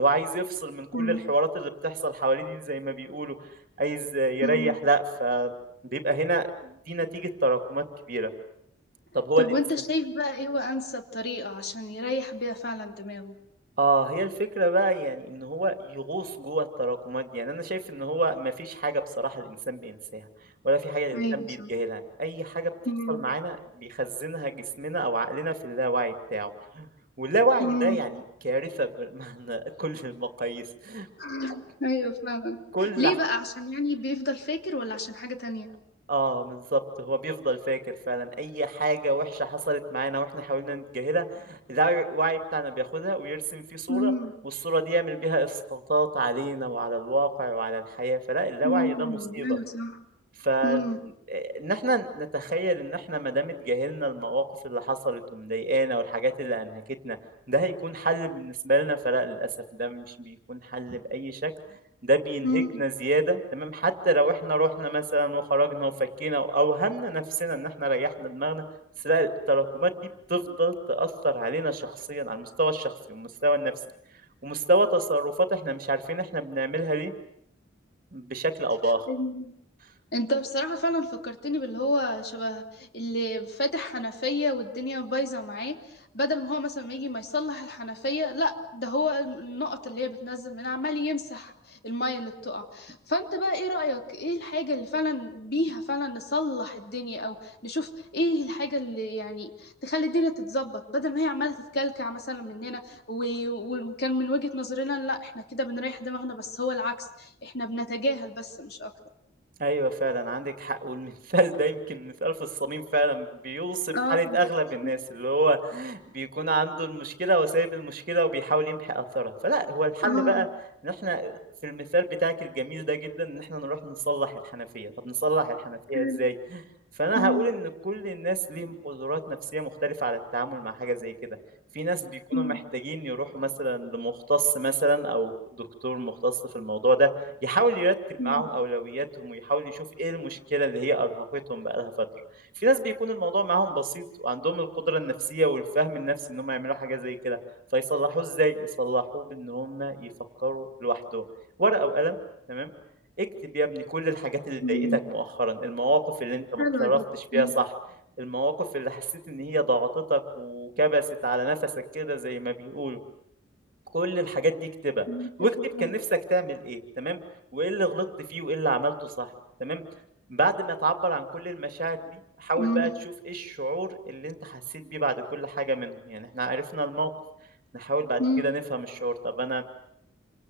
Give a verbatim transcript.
هو عايز يفصل من كل إمم. الحوارات اللي بتحصل حواليه دي زي ما بيقولوا، عايز إمم. يريّح لأ، فبيبقى هنا دي نتيجة تراكمات كبيرة. طب هو طب وأنت الإنسان شايف بقى إيه هو أنسب طريقة عشان يريّح بيها فعلًا دماغه؟ آه، هي الفكرة بقى يعني إن هو يغوص جوّه التراكمات دي، يعني أنا شايف إن هو ما فيش حاجة بصراحة الإنسان بينساها، ولا في حاجة الإنسان أيوه صح. بيتجاهلها، أي حاجة بتحصل إمم. معانا بيخزّنها جسمنا أو عقلنا في اللاوعي بتاعه، واللاوعي ده إمم. يعني كارثة بمعنى كل المقاييس، أيوه فعلًا. كل ليه ح بقى، عشان يعني بيفضل فاكر والّا عشان حاجة تانية؟ آه بالضبط، هو بيفضل فاكر فعلًا أي حاجة وِحشة حصلت معانا وإحنا حاولنا نتجاهلها، اللاوعي بتاعنا بياخدها ويرسم فيه صورة، إمم. والصورة دي يعمل بيها إسقاطات علينا وعلى الواقع وعلى الحياة، فلأ اللاوعي ده إمم. مصيبة. أيوه صح. ف إمم. آآ إن إحنا نتخيّل إن إحنا ما دام اتجاهلنا المواقف اللي حصلت ومضايقانا والحاجات اللي أنهكتنا، ده هيكون حل بالنسبة لنا، فلأ للأسف ده مش بيكون حل بأي شكل، ده بينهكنا إمم. زيادة تمام، حتى لو إحنا رُحنا مثلًا وخرجنا وفكينا وأوهمنا نفسنا إن إحنا ريّحنا دماغنا، بس لأ التراكمات دي بتفضل تأثّر علينا شخصيًا على المستوى الشخصي والمستوى النفسي، ومستوى تصرفات إحنا مش عارفين إحنا بنعملها ليه بشكل أو بآخر. إمم. أنت بصراحة فعلًا فكّرتني باللي هو شبه اللي فاتح حنفية والدنيا بايظة معاه، بدل ما هو مثلًا ما ييجي ما يصلّح الحنفية، لأ ده هو ال النقط اللي هي بتنزّل منها عمّال يمسح المَيّة اللي بتُقع. فأنت بقى إيه رأيك، إيه الحاجة اللي فعلًا بيها فعلًا نصلّح الدنيا أو نشوف إيه الحاجة اللي يعني تخلّي الدنيا تتضبّط، بدل ما هي عمّالة تتكلكع مثلًا مننا و وكان من وجهة نظرنا لأ إحنا كده بنريّح دماغنا، بس هو العكس، إحنا بنتجاهل بس مش أكتر. أيوه فعلًا عندِك حق، والمثال ده يمكن مثال في الصميم فعلًا بيوصف حالة آه. أغلب الناس، اللي هو بيكون عنده المشكلة وسايب المشكلة وبيحاول يمحي أثرها، فلأ هو الحل بقى آه. إن إحنا في المثال بتاعِك الجميل ده جدًا، إن إحنا نروح نصلّح الحنفية، طب نصلّح الحنفية إمم. إزاي؟ فأنا هاقول إمم. إن كل الناس ليهم قدرات نفسية مختلفة على التعامل مع حاجة زي كده، في ناس بيكونوا إمم. محتاجين يروحوا مثلًا لمختص مثلًا أو دكتور مختص في الموضوع ده، يحاول يرتّب معاهم إمم. أولوياتهم ويحاول يشوف إيه المشكلة اللي هي أرهقتهم بقى لها فترة. في ناس بيكون الموضوع معاهم بسيط وعندهم القدرة النفسية والفهم النفسي إن هم يعملوا حاجة زي كده، فيصلّحوه إزاي؟ يصلّحوه بإن هم يفكّروا لوحدهم، ورقة وقلم تمام، اكتب يا ابني كل الحاجات اللي ضايقتك إمم. مؤخرًا، المواقف اللي أنت ما حلوة دي. اتصرّفتش فيها إمم. صح، المواقف اللي حسّيت إن هي ضغطتك وكبست على نَفَسك كده زي ما بيقولوا. كل الحاجات دي اكتبها، إمم. واكتب حلو كان أوي. نِفْسك تعمل إيه، تمام، وإيه اللي غلطت فيه وإيه اللي عملته صح، تمام، بعد ما تعبّر عن كل المشاعر دي، حاول بقى إمم. تشوف إيه الشعور اللي أنت حسيت بيه بعد كل حاجة منهم، يعني إحنا عرفنا الموقف، نحاول بعد كده إمم. نفهم الشعور، طَب أنا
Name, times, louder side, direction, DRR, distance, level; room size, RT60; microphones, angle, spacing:
voice 1, 0.0-3.3 3.8-5.5 5.8-8.3 9.1-9.6 13.8-20.3 20.6-22.7 23.1-26.9 27.2-31.1 32.7-33.1 36.1-44.1 44.6-49.5 50.4-50.8 51.3-57.2 57.5-68.6 69.0-73.7 74.4-77.1 78.1-79.1 109.6-120.5 120.8-126.6 127.0-131.1 131.7-137.1 137.4-138.0 138.2-142.1 142.6-147.4 147.7-150.1 150.4-151.2 151.6-152.2 152.5-152.7 153.2-157.0 157.3-157.6 158.2-163.0 163.9-165.1 165.4-165.5 165.8-167.2 167.5-169.3 169.6-169.8 170.3-172.9 173.3-177.1 177.7-179.6, right 2 dB, 45° right, 8 dB, 2.6 m, -27 dB
voice 2, 4.4-4.7 9.4-13.3 21.1-21.7 22.8-23.2 27.6-28.0 31.2-35.7 43.9-44.3 48.6-49.9 50.6-51.0 62.4-62.8 79.1-79.5 80.1-85.7 86.1-108.9 113.9-114.4 120.0-120.5 125.9-126.2 127.1-127.5 128.6-128.7 132.3-132.6 138.2-138.5 154.6-155.0 156.6-157.0 157.3-157.5 165.1-165.3 165.7-165.9 172.6-172.9 178.2-178.4, left 1 dB, 55° left, 6 dB, 3.1 m, -29 dB
28.5 x 26.5 x 8.0 m, 0.72 s
head